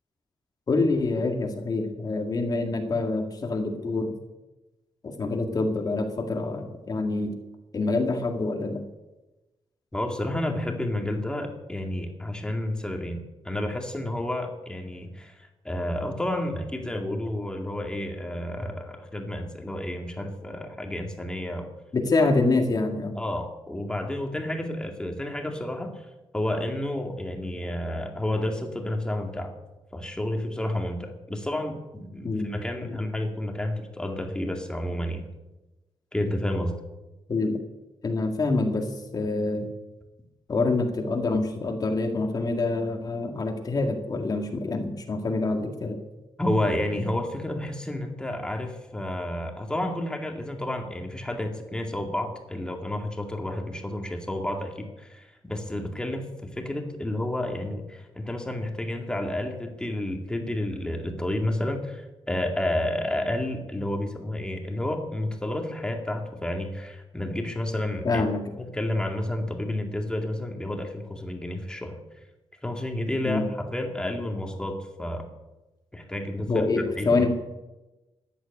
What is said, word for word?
قول لي يا صحيح، آه، بما انك بقى بتشتغل دكتور وفي مجال الطب بقالك فترة، يعني المجال ده حابه ولا لا؟ هو بصراحة أنا بحب المجال ده يعني عشان سببين. أنا بحس إن هو يعني آه أو طبعا أكيد زي ما بيقولوا اللي هو إيه آه خدمة إنس اللي هو إيه مش عارف آه حاجة إنسانية. بتساعد الناس يعني اه. اه وبعدين وتاني حاجه في في- تاني حاجه بصراحه هو انه يعني آه، هو دراسه الطب نفسها ممتعه. فالشغل فيه بصراحه ممتع، بس طبعا في مم. مكان اهم حاجه يكون مكان انت بتتقدر فيه، بس عموما يعني كده انت فاهم قصدي. ال- انا فاهمك، بس آه، حوار انك تتقدر ومش تتقدر ديت معتمدة على اجتهادك، ولا مش يعني مش معتمدة على الاجتهاد؟ هو يعني هو الفكره بحس ان انت عارف آه، طبعا كل حاجه لازم طبعا يعني مفيش حد هيتس- اتنين يتساووا بعض، الا لو كان واحد شاطر وواحد مش شاطر مش هيتساووا بعض اكيد. بس بتكلم في فكرة اللي هو يعني انت مثلا محتاج ان انت على الاقل تدي لل... تدي لل... للطبيب مثلا آه، آه، اقل اللي هو بيسموها ايه اللي هو متطلبات الحياة بتاعته. فيعني ما تجيبش مثلا يعني فاهمك. نتكلم عن مثلا طبيب الامتياز دلوقتي مثلا بياخد ألفين وخمسمائة جنيه في الشهر. ألفين وخمسمائة جنيه دي اللي هي مم. حرفيا اقل من المواصلات، فمحتاج ان انت هو ايه، تعيش. ثواني،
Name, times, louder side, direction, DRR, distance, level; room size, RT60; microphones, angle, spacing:
voice 1, 0.7-4.1 5.0-7.3 7.7-8.9 21.9-23.2 32.2-32.5 32.8-33.0 37.3-37.6 38.0-38.9 39.1-39.7 40.5-46.0 68.0-68.4 73.2-73.4 76.5-77.3, left 3 dB, 40° left, 3 dB, 2.0 m, -26 dB
voice 2, 9.9-21.7 23.2-26.0 26.3-29.5 29.9-35.2 36.1-36.7 46.4-68.2 68.6-72.0 72.6-75.3 75.9-76.7 77.0-77.2, left 1 dB, 10° left, 3 dB, 2.3 m, -30 dB
14.5 x 10.0 x 9.6 m, 1.0 s
wide cardioid pair, 165°, 10 cm